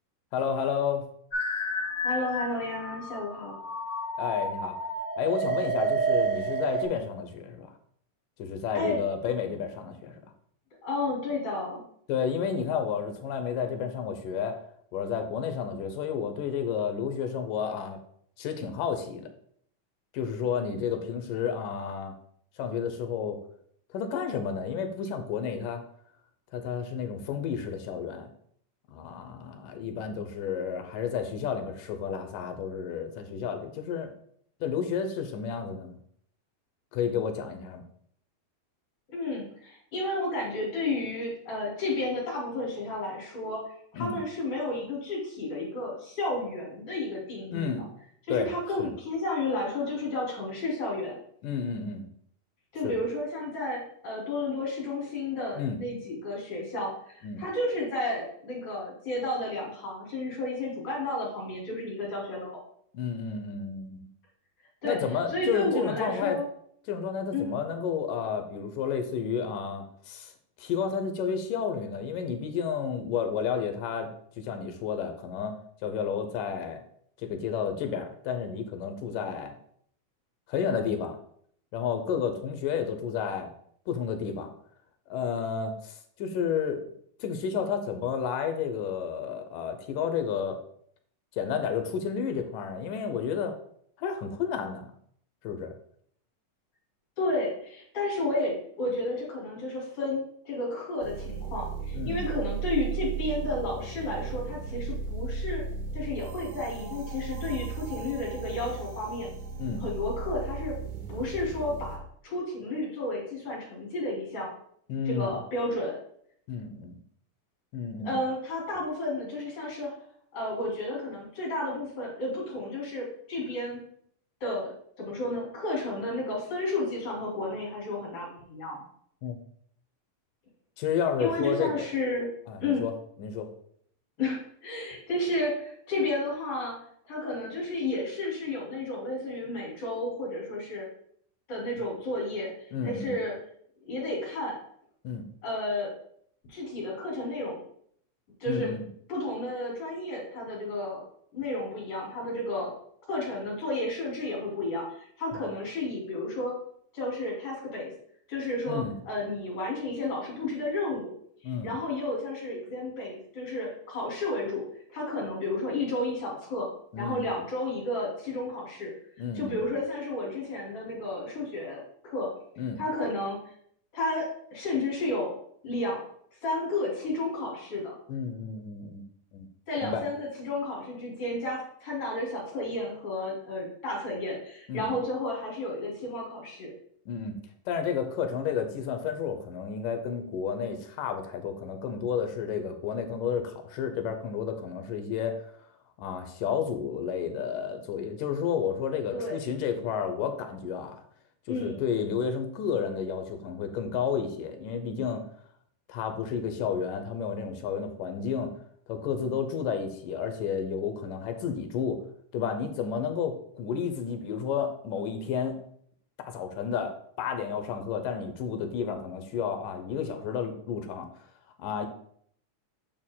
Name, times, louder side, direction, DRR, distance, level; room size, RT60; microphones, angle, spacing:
voice 1, 0.3-1.0 4.2-4.8 5.2-7.7 8.4-10.2 12.1-14.6 14.9-18.0 18.4-19.3 20.1-22.1 22.6-23.4 23.9-25.8 26.5-28.3 28.9-34.1 34.6-36.0 36.9-37.8 43.9-44.2 47.5-47.8 48.3-48.5 48.8-48.9 51.4-52.1 52.8-53.0 55.6-55.8 57.2-57.4 62.9-64.1 64.8-66.4 66.9-70.3 70.6-74.1 74.4-76.8 77.2-79.5 80.5-81.2 81.7-83.5 83.9-84.5 85.1-86.8 87.2-90.6 91.4-93.6 94.0-94.9 95.4-95.7 101.9-102.2 109.6-109.8 114.9-115.3 116.5-117.0 117.7-118.2 129.2-129.4 130.8-131.9 132.5-132.9 133.2-133.5 142.7-143.1 145.0-145.2 148.5-148.9 158.7-159.0 161.4-161.7 166.9-167.2 169.2-169.6 172.6-172.8 178.1-179.0 179.3-179.5 179.8-180.1 184.7-184.9 187.1-187.4 187.7-195.4 196.0-201.0 201.5-205.2 205.9-208.5 208.9-212.0 212.3-215.6 216.2-221.1 221.6-221.9, left 7 dB, 85° left, 6 dB, 2.3 m, -31 dB
sound 1, 1.3-6.9, right 2 dB, 20° left, 3.0 m, -30 dB
voice 2, 2.0-3.6 8.7-9.0 10.8-11.8 39.1-43.6 43.9-47.8 48.3-51.2 52.7-62.6 64.8-65.0 65.3-66.4 67.3-67.5 97.2-105.6 105.9-109.3 109.8-110.8 111.1-112.0 112.2-114.5 115.1-116.0 118.0-119.9 120.3-123.8 124.4-124.7 125.0-128.8 131.2-132.3 132.6-132.9 134.2-136.8 137.1-140.9 141.5-142.5 142.8-143.3 143.8-144.6 145.4-145.9 146.5-147.6 148.4-148.7 149.1-151.0 151.3-152.7 153.1-156.6 156.9-157.9 158.3-161.1 161.4-166.7 167.0-168.9 169.4-172.3 172.8-173.4 173.9-175.4 175.6-176.0 176.4-178.0 179.7-186.7 199.1-199.4 201.5-201.9, left 2 dB, 65° left, -4 dB, 4.2 m, -32 dB
sound 2, 101.0-112.0, right 5 dB, 70° right, 2.6 m, -36 dB
8.6 x 7.3 x 2.2 m, 0.64 s
omnidirectional pair, 3.7 m